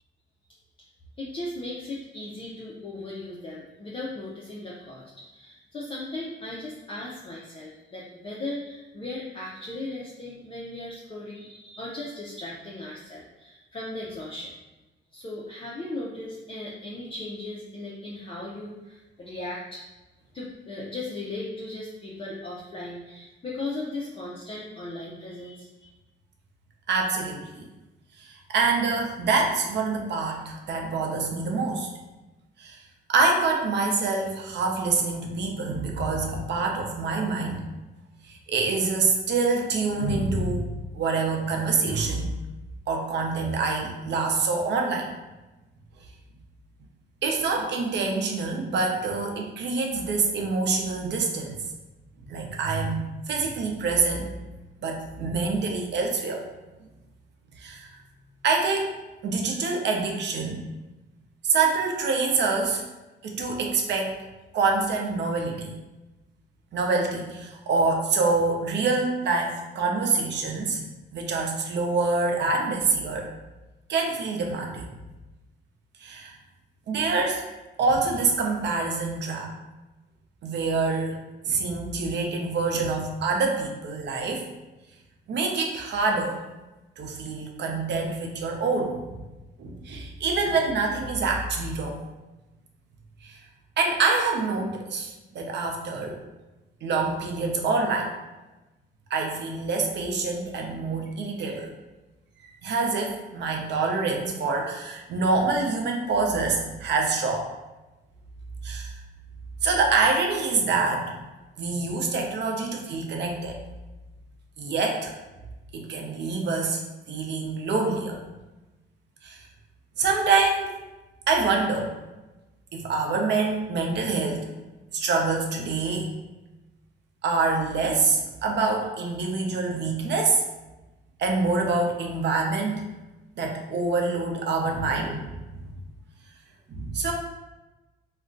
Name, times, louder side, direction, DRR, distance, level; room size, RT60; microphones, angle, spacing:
voice 1, 1.2-14.5 15.1-19.8 20.3-25.9, left 2 dB, 25° left, -5 dB, 0.5 m, -37 dB
voice 2, 26.9-27.6 28.2-31.9 32.6-32.8 33.1-37.6 38.2-42.3 42.9-45.1 47.2-51.6 52.3-54.3 54.8-56.4 57.6-57.9 58.4-59.0 59.2-60.6 61.4-62.8 63.2-64.2 64.5-65.7 66.7-70.8 71.1-73.3 73.9-74.9 76.0-76.3 76.9-77.4 77.8-79.5 80.4-81.2 81.4-84.4 85.3-86.4 87.0-89.2 89.6-92.0 93.2-93.4 93.8-96.2 96.8-98.1 99.1-101.7 102.6-107.5 108.6-109.0 109.6-111.1 111.6-113.6 114.6-115.1 115.7-116.8 117.1-118.2 119.2-119.5 120.0-120.7 121.3-121.9 122.7-124.5 124.9-126.1 127.2-130.4 131.2-132.8 133.4-135.4 136.7-137.1, right 4 dB, 60° right, 1 dB, 0.6 m, -26 dB
2.4 x 2.2 x 3.7 m, 1.1 s
cardioid pair, 90°, 20 cm